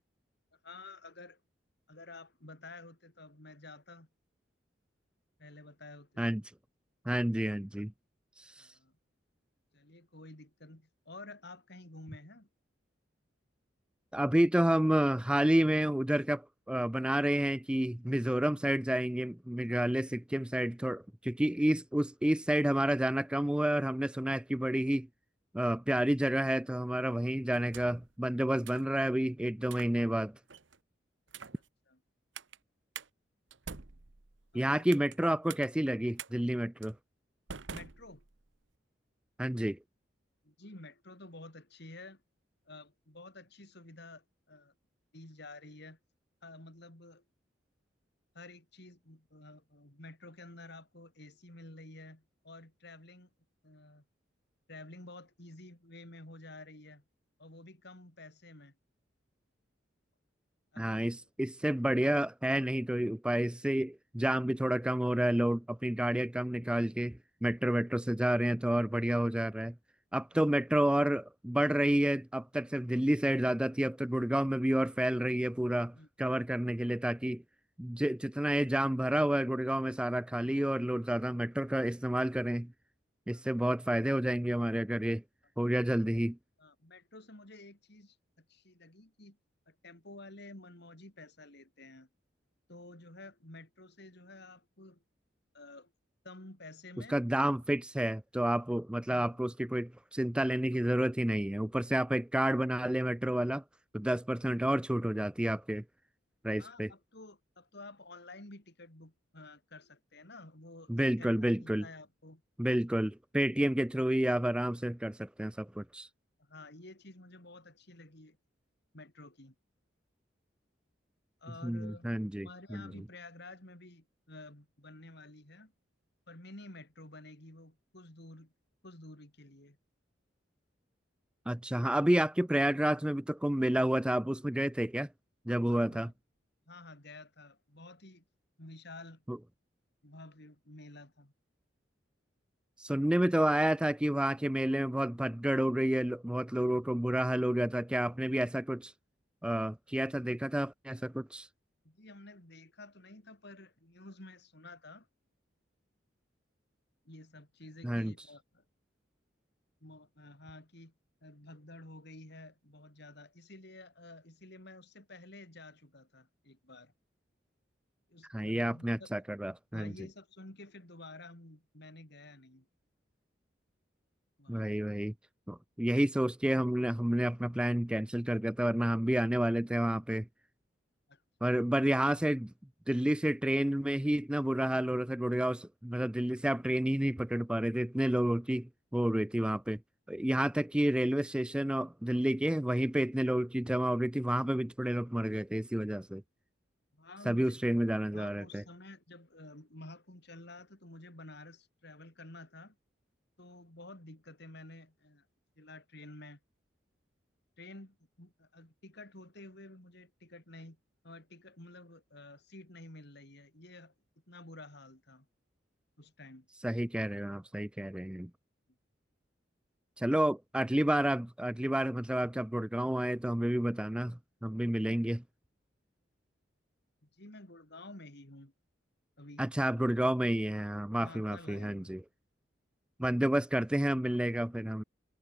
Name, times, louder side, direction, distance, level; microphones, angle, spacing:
voice 1, 0.5-1.4 1.9-4.1 5.4-6.3 8.6-8.9 9.7-12.5 25.6-25.8 31.5-32.0 34.5-34.9 37.7-38.3 40.4-42.2 42.7-44.7 45.1-46.0 46.4-47.2 48.3-53.3 53.6-54.0 54.7-57.0 57.4-58.8 60.7-61.2 67.6-67.7 75.9-76.1 83.3-83.5 85.9-86.0 86.6-89.4 89.7-92.1 92.7-95.0 95.5-95.9 96.2-97.2 99.1-99.4 101.0-101.2 106.6-112.4 113.8-113.9 116.4-118.4 118.9-119.5 121.4-122.1 122.4-125.7 126.3-128.5 128.8-129.8 135.6-136.1 136.7-138.2 138.6-139.2 140.0-141.3 151.8-155.1 157.0-158.6 159.8-160.9 161.2-166.9 168.1-169.2 169.7-172.7 174.4-175.0 181.1-181.2 196.9-197.8 198.1-202.8 203.4-205.3 205.6-206.4 207.6-210.8 211.0-213.9 214.3-215.3 216.0-216.5 227.0-228.5 229.2-229.5 230.0-230.2 231.0-232.0, left 2 dB, 60° left, 4.4 m, -51 dB
voice 2, 7.1-7.9 8.4-8.7 14.1-25.1 25.5-30.3 34.5-36.9 39.4-39.8 60.8-69.7 70.1-77.4 77.8-82.7 83.3-85.2 85.6-86.4 97.1-103.6 103.9-105.8 106.4-106.9 110.9-111.8 112.6-116.1 121.6-122.8 131.5-135.1 135.5-136.1 139.3-139.4 142.8-148.9 149.4-151.5 157.8-158.1 168.3-169.9 174.5-175.1 175.5-180.3 181.4-182.5 182.9-189.8 190.1-196.2 197.3-198.6 216.6-218.3 220.0-225.2 229.4-232.0 233.0-234.8, right 1 dB, 5° right, 0.4 m, -30 dB
sound 1, 27.5-28.1 28.6-28.9 29.6-30.0 30.5-30.8 31.3-31.6 32.3-32.6 32.9-33.1 33.5-35.2 35.5-35.7 36.2-36.3 36.8-37.0 37.5-38.6, right 6 dB, 70° right, 1.3 m, -46 dB
head